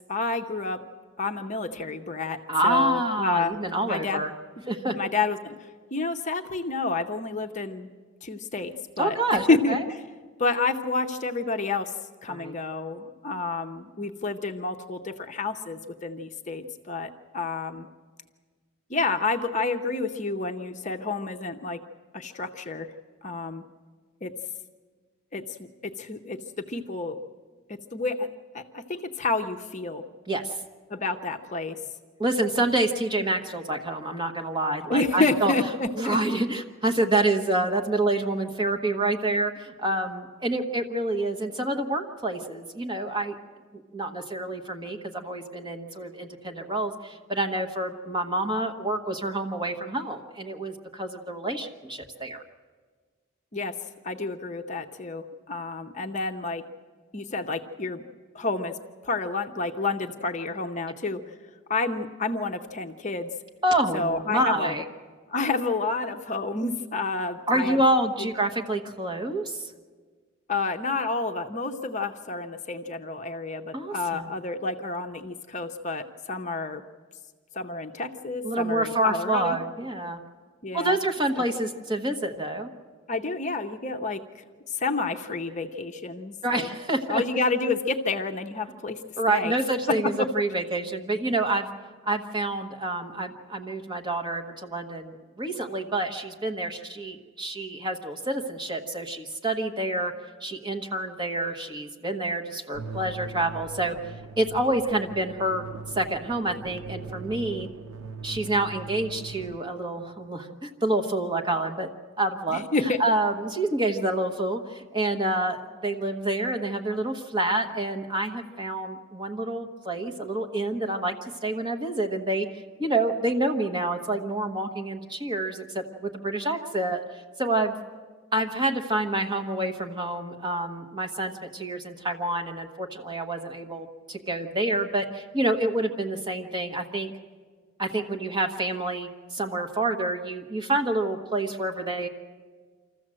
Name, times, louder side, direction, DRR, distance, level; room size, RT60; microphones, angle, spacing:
voice 1, 0.1-0.8 1.2-2.4 2.6-3.5 3.8-4.2 4.9-7.9 8.2-9.2 9.5-9.8 10.4-12.0 12.2-17.9 18.9-21.8 22.1-22.9 23.2-23.6 24.2-24.3 25.3-27.2 27.7-28.3 28.5-30.1 30.9-31.8 34.9-36.2 53.5-53.7 54.0-56.7 57.1-58.0 58.3-61.2 61.7-63.3 63.9-64.7 65.3-67.8 68.2-68.3 70.5-76.8 77.5-79.6 80.6-81.0 83.1-86.7 87.1-89.0 89.3-89.5 89.9-90.3 112.5-113.0, left 3 dB, 35° left, 5 dB, 0.7 m, -29 dB
voice 2, 2.5-4.3 4.7-4.9 9.0-9.8 12.3-12.5 30.3-30.6 32.2-35.5 36.0-43.3 43.9-52.4 63.6-64.8 67.5-69.6 73.7-74.3 78.4-80.2 80.7-82.7 86.4-87.2 89.2-91.7 92.1-100.1 100.4-104.0 104.4-105.6 105.9-107.7 108.2-111.9 112.2-112.6 113.0-122.5 122.8-127.0 127.4-127.7 128.3-137.1 137.8-142.1, right 1 dB, 20° right, 4 dB, 1.2 m, -27 dB
sound 1, 102.7-109.6, right 4 dB, 70° right, 0.8 m, -40 dB
25.5 x 14.0 x 7.6 m, 1.5 s
head